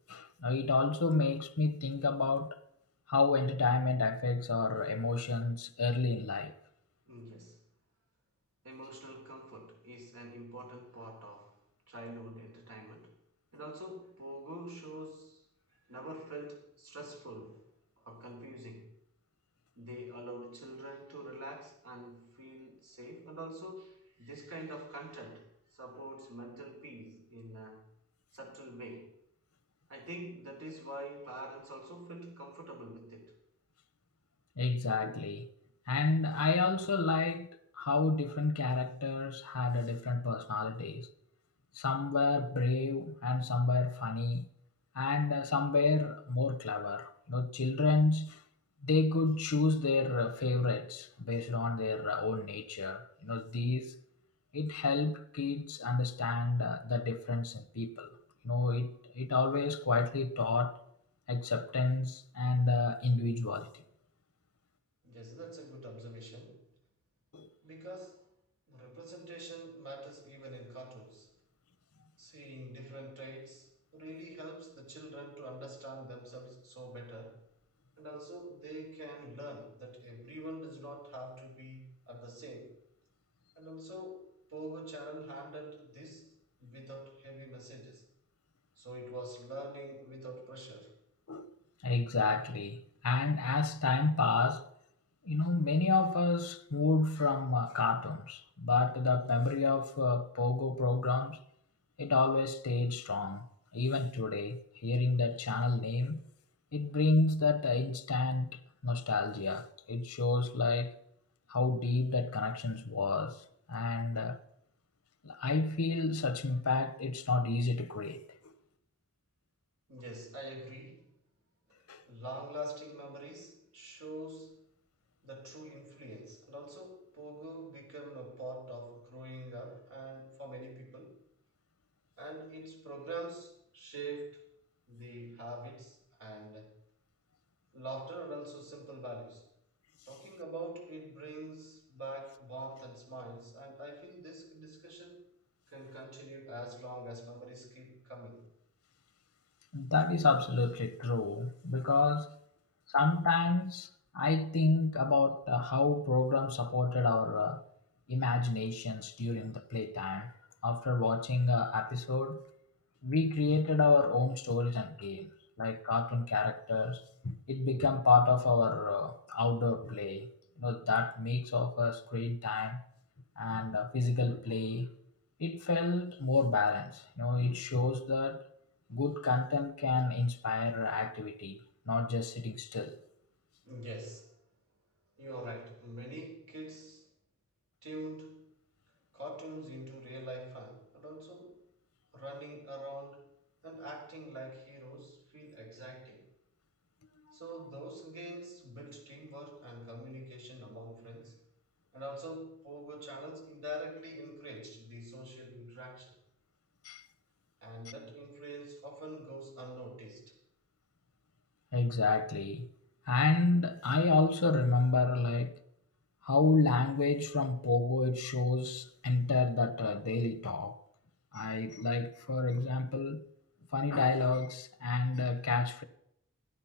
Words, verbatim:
Now, it also makes me think about how entertainment affects our emotions early in life. Mm, yes. Emotional comfort is an important part of childhood entertainment. And also, Pogo shows never felt stressful or confusing. They allowed children to relax and feel safe. And also, this kind of content supports mental peace in a subtle way. I think that is why parents also felt comfortable with it. Exactly. And I also liked how different characters had a different personalities. Some were brave and some were funny and uh, some were more clever. You know, children's they could choose their uh, favorites based on their uh, own nature. You know, these it helped kids understand uh, the difference in people. You know, it it always quietly taught acceptance and uh, individuality. Yes, that's a good observation. Because representation matters even in cartoons. Seeing different traits really helps the children to understand themselves so better. And also, they can learn that everyone does not have to be at the same. And also, Pogo Channel handled this without heavy messages. So it was learning without pressure. Exactly. And as time passed, you know, many of us moved from uh, cartoons, but the memory of uh, Pogo programs, it always stayed strong. Even today, hearing that channel name, it brings that instant nostalgia. It shows like how deep that connections was, and uh, I feel such impact. It's not easy to create. Yes, I agree. Long lasting memories shows the true influence, and also Pogo became a part of growing up and for many people, and its programs shaped the habits and laughter and also simple values. Talking about it brings back warmth and smiles, and I feel this discussion can continue as long as memories keep coming. That is absolutely true because sometimes I think about uh, how programs supported our uh, imaginations during the playtime. After watching an episode, we created our own stories and games like cartoon characters. It became part of our uh, outdoor play. You know that mix of uh, screen time and uh, physical play, it felt more balanced. You know, it shows that good content can inspire activity, not just sitting still. Yes, you are right. Many kids tuned cartoons into real life fun, and also running around and acting like heroes feel exciting. So those games build teamwork and communication among friends, and also Pogo channels indirectly encouraged the social interaction, and that influence often goes unnoticed. Exactly. And I also remember like how language from Pogo it shows enter that uh, daily talk. I like, for example, funny dialogues and uh, catchphrases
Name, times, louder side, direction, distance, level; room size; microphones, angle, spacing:
voice 1, 0.1-2.6 3.1-6.5 34.6-35.5 35.9-37.5 37.8-41.1 41.8-44.5 44.9-48.4 48.8-53.9 54.5-58.1 58.4-60.8 61.3-63.7 67.3-67.5 91.3-91.5 91.8-94.7 95.2-101.4 102.0-103.5 103.7-106.2 106.7-108.5 108.8-110.9 111.5-114.4 115.2-118.5 121.9-122.0 149.7-152.3 152.9-153.9 154.1-157.6 158.1-160.3 160.6-162.4 163.0-165.3 165.6-170.3 170.6-172.8 173.4-174.9 175.4-178.4 178.9-181.6 181.9-183.0 206.8-207.0 211.7-212.7 213.1-215.5 216.2-220.8 221.3-223.2 223.7-225.8, left 4 dB, 75° left, 0.9 m, -30 dB
voice 2, 7.1-7.6 8.6-11.6 11.9-13.1 13.5-15.4 15.9-17.7 18.0-18.9 19.8-27.9 28.3-29.1 29.9-33.3 65.0-66.6 67.6-68.3 68.7-71.3 72.2-77.4 78.0-82.7 83.6-84.2 84.5-86.3 86.6-88.0 88.8-90.9 119.9-121.1 122.1-124.6 125.2-131.2 132.2-134.4 134.9-136.7 137.7-139.5 140.1-145.3 145.7-148.5 183.6-184.4 185.2-187.1 187.8-188.4 189.1-191.6 192.1-193.3 193.6-196.3 197.3-201.4 201.9-206.2 207.6-210.4, right 1 dB, 65° right, 3.7 m, -45 dB
15.5 x 9.9 x 5.8 m
head